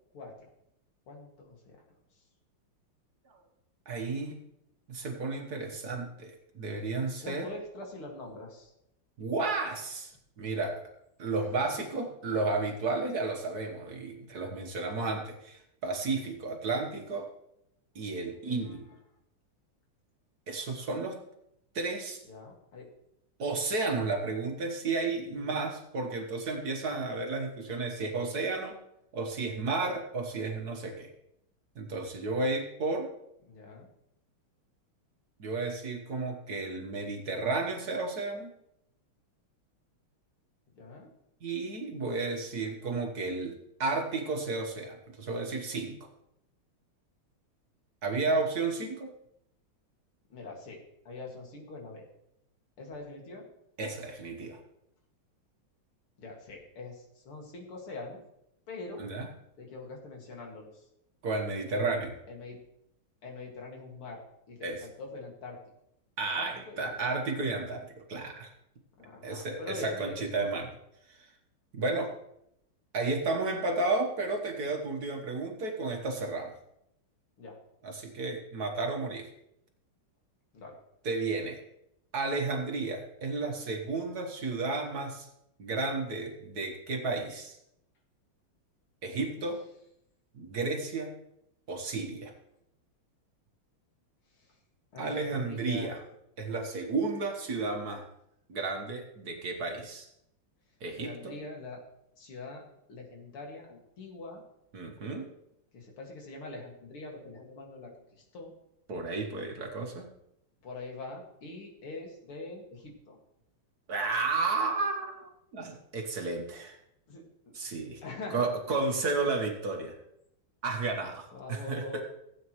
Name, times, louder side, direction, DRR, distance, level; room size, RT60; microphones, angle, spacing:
voice 1, 0.1-0.5 1.1-1.8 7.2-8.7 11.8-11.9 18.6-18.8 22.3-22.9 25.4-25.7 33.5-33.9 40.8-41.1 48.2-48.4 50.3-52.1 52.8-53.4 56.2-58.2 58.7-59.1 59.6-60.9 61.7-62.6 63.2-65.6 66.2-67.1 69.0-70.2 71.8-72.0 77.4-77.6 80.5-80.8 94.3-94.6 94.9-95.9 100.9-101.8 102.2-104.4 105.7-108.5 110.6-113.2 117.1-117.5 118.0-119.1 121.3-122.0, left 3 dB, 80° left, 0 dB, 3.0 m, -44 dB
voice 2, 3.9-4.3 4.9-7.5 9.2-10.1 10.4-10.8 11.2-17.3 17.9-18.8 20.5-21.2 21.7-22.2 23.4-28.8 29.1-31.1 31.7-33.1 35.4-38.5 41.4-46.1 48.0-49.1 53.8-54.6 59.0-59.3 61.2-62.1 64.6-64.8 66.2-68.5 69.2-70.7 71.1-71.3 71.7-72.1 72.9-76.5 77.8-79.3 81.0-81.6 82.1-85.3 85.6-87.6 89.0-89.6 90.3-91.1 91.7-92.3 95.0-96.0 96.4-98.1 98.5-100.1 100.8-101.3 104.7-105.3 108.9-110.1 113.9-116.8 117.5-118.0 118.3-120.0 120.6-122.0, right 3 dB, 50° right, 3 dB, 1.6 m, -32 dB
16.0 x 8.5 x 3.1 m, 0.79 s
omnidirectional pair, 2.4 m